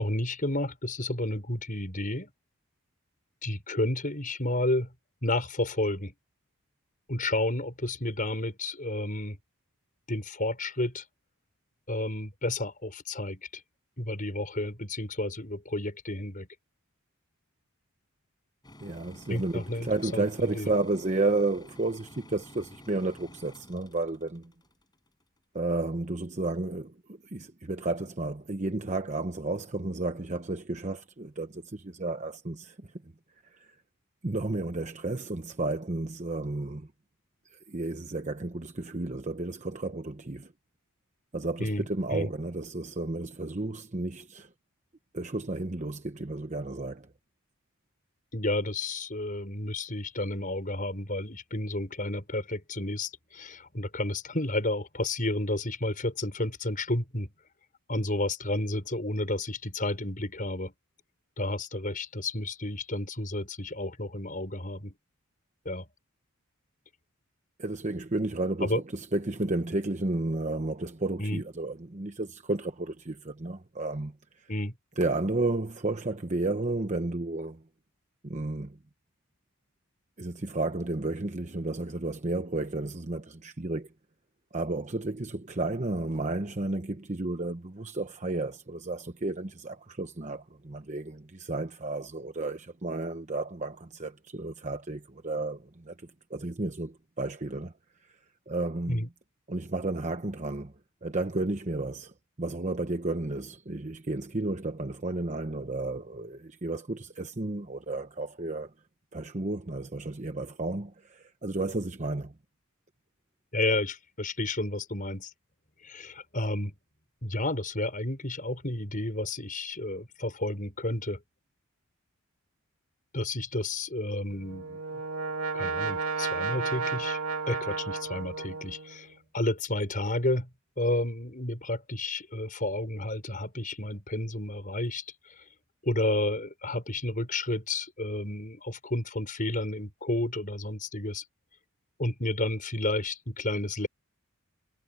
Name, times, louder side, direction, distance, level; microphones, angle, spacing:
voice 1, 0.0-2.3 3.4-4.9 5.2-6.1 7.1-9.4 10.1-11.0 11.9-13.6 14.0-16.5 19.3-20.7 41.6-41.8 42.1-42.3 48.3-57.3 57.9-60.7 61.4-64.9 65.6-65.8 68.6-68.8 71.2-71.4 74.5-74.7 98.9-99.1 113.5-115.3 115.8-116.7 117.2-121.2 123.1-124.8 125.5-127.2 127.5-130.5 130.8-135.4 135.8-141.2 142.0-143.9, left 2 dB, 40° left, 5.9 m, -31 dB
sound 1, 18.6-25.6, left 1 dB, 20° left, 6.5 m, -52 dB
voice 2, 18.8-24.5 25.5-32.9 33.4-33.7 34.2-36.9 37.5-40.5 41.3-44.5 45.1-47.1 67.6-74.5 75.0-77.6 78.2-78.8 80.2-83.9 84.5-95.9 96.3-97.7 98.0-98.1 98.5-99.1 99.5-100.7 101.0-108.7 109.1-112.3, right 2 dB, 35° right, 0.9 m, -32 dB
Brass instrument, 124.3-129.1, right 4 dB, 85° right, 2.9 m, -33 dB
head